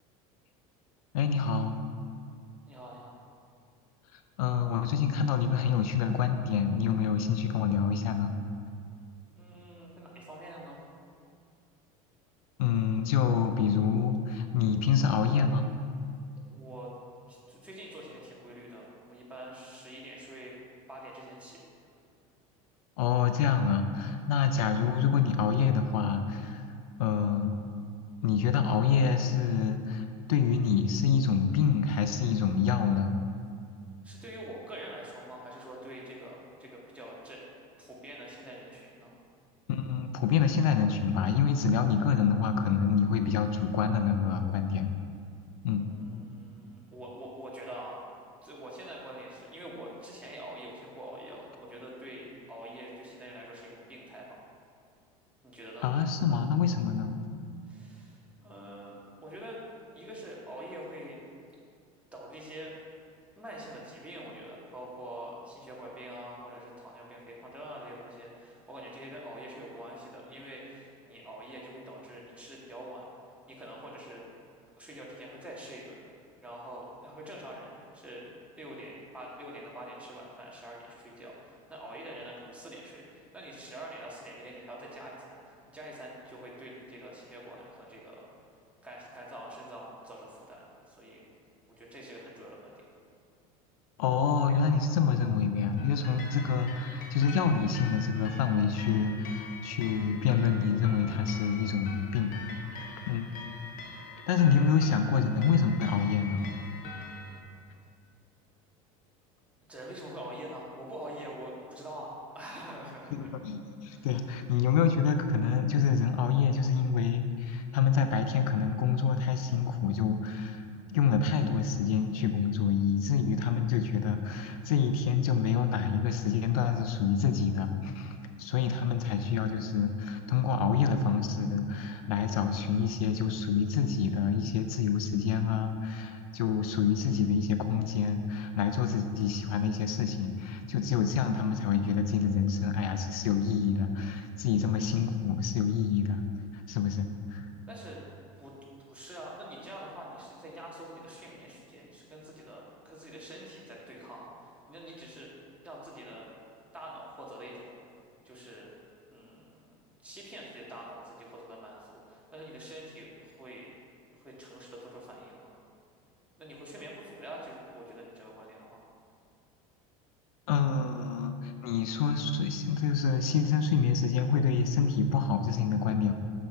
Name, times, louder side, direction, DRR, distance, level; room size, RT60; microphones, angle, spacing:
voice 1, 1.1-1.8 4.1-8.3 12.6-15.7 23.0-26.6 27.0-27.5 28.2-33.1 39.7-44.9 45.6-45.9 55.8-57.2 94.0-102.3 102.8-103.4 104.3-106.5 113.1-120.6 120.9-146.2 146.7-147.5 170.5-176.1, left 7 dB, 80° left, 8 dB, 0.5 m, -27 dB
voice 2, 2.7-3.2 9.3-10.8 16.4-17.0 17.3-20.5 20.9-21.6 34.0-37.4 37.8-39.1 45.7-48.1 48.4-54.4 55.4-55.9 57.6-59.6 59.9-61.2 62.1-62.8 63.4-73.1 73.5-74.2 74.8-78.3 78.6-88.3 88.8-91.2 91.8-92.8 109.7-113.3 113.9-114.2 147.7-148.0 148.4-148.5 148.9-155.3 155.6-156.3 156.7-157.7 158.2-158.7 159.1-159.7 160.0-163.7 164.1-165.5 166.4-168.9, right 1 dB, 5° right, -5 dB, 2.0 m, -45 dB
sound 1, 95.8-107.4, left 4 dB, 50° left, 1.1 m, -44 dB
6.7 x 6.0 x 4.6 m, 2.3 s
hypercardioid pair, 95°, 18 cm